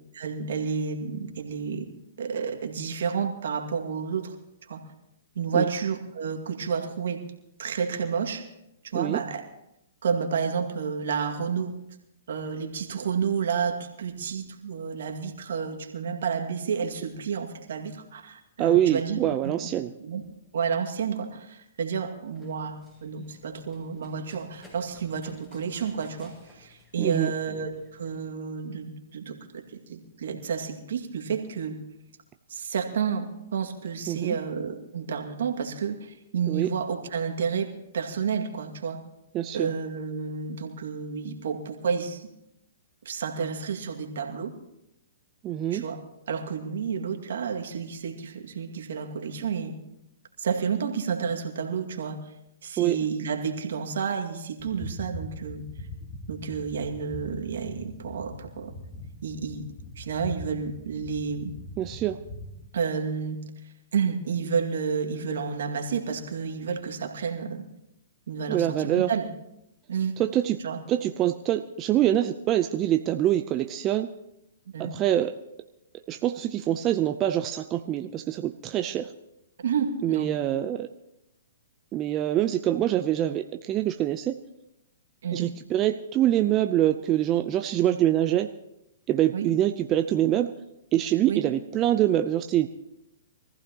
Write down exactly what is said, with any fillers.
Elle elle est, mmh, elle est, heu, différente par rapport aux autres, tu vois? Une Mmh. voiture, heu, que tu vas trouver très, très moche, tu vois? Bah, Oui. elle comme par exemple, heu, la Renault, heu, les petites Renault là, toutes petites où, heu, la vitre, heu, tu peux même pas la baisser, elle se plie en fait la vitre. Ah Heu, tu vas oui, dire: waouh, à l'ancienne. ouais, à l'ancienne quoi. Tu vas dire: «Mouais, non, c'est pas trop ma voiture». Alors c'est une voiture de collection quoi, tu vois? Et Mmh mh. heu, heu, de de donc ça s'explique du fait que certains pensent que Mmh c'est, mh. heu, une perte de temps parce qu'ils n'y Oui, voient aucun intérêt personnel quoi, tu vois? bien sûr. Heu, donc heu, ils pour pourquoi ils s s'intéresseraient sur des tableaux, Mmh tu mh. vois? Alors que lui, l'autre là, heu, celui qui sait qui fait celui qui fait la collection, il ça fait longtemps qu'il s'intéresse aux tableaux, tu vois? C'est Oui. il a vécu dans ça, il sait tout de ça donc heu donc heu, il y a une, il y a une pour, pour, heu, ils ils finalement, ils veulent les Bien sûr. hem, ils veulent, heu, ils veulent en amasser parce qu'ils veulent que ça prenne, heu, une De valeur la valeur. sentimentale. Mmh, Toi toi tu tu toi vois? tu penses toi j'avoue il y en a c'est pas ce qu'on dit les tableaux, ils collectionnent. Après, Mmh. heu, je pense que ceux qui font ça, ils en ont pas genre cinquante mille parce que ça coûte très cher. Mais Non. heu mais heu, même c'est comme moi j'avais j'avais quelqu'un que je connaissais, il Mmh. récupérait tous les meubles que les gens genre si moi je déménageais et bah, il Oui, venait récupérer tous mes meubles et chez lui, il avait oui. plein de meubles. Genre c'était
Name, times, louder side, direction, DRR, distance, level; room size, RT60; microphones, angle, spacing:
voice 1, 0.1-1.9 2.2-4.4 4.7-4.8 5.4-7.2 7.6-8.4 8.8-9.4 10.0-11.7 12.3-19.2 19.4-19.7 20.0-20.2 20.5-31.8 32.5-39.0 39.5-42.3 43.1-44.5 45.7-46.0 46.3-49.8 50.4-52.3 52.6-55.9 56.3-58.7 59.2-59.7 60.0-61.5 62.7-63.4 63.9-67.6 68.3-69.3 69.9-70.2 70.6-70.8 74.7-74.9 79.6-80.3 85.2-85.5 89.3-89.5 91.3-91.4, right 6 dB, 70° right, 3 dB, 2.1 m, -30 dB
voice 2, 18.6-19.9 27.0-27.3 34.1-34.4 36.5-36.7 39.3-39.7 45.4-45.8 52.8-53.0 61.8-62.2 68.5-69.1 70.2-70.6 70.9-74.1 74.8-75.3 76.1-79.1 80.0-80.9 81.9-84.4 85.3-88.5 89.1-90.5 90.9-92.7, right 12 dB, 30° right, 7 dB, 0.6 m, -25 dB
Run, 22.2-28.2, left 2 dB, 20° left, 7.3 m, -55 dB
sound 1, 54.6-62.7, left 1 dB, 40° left, 3.9 m, -42 dB
24.0 x 15.0 x 3.0 m, 0.85 s
hypercardioid pair, 135°, 0 cm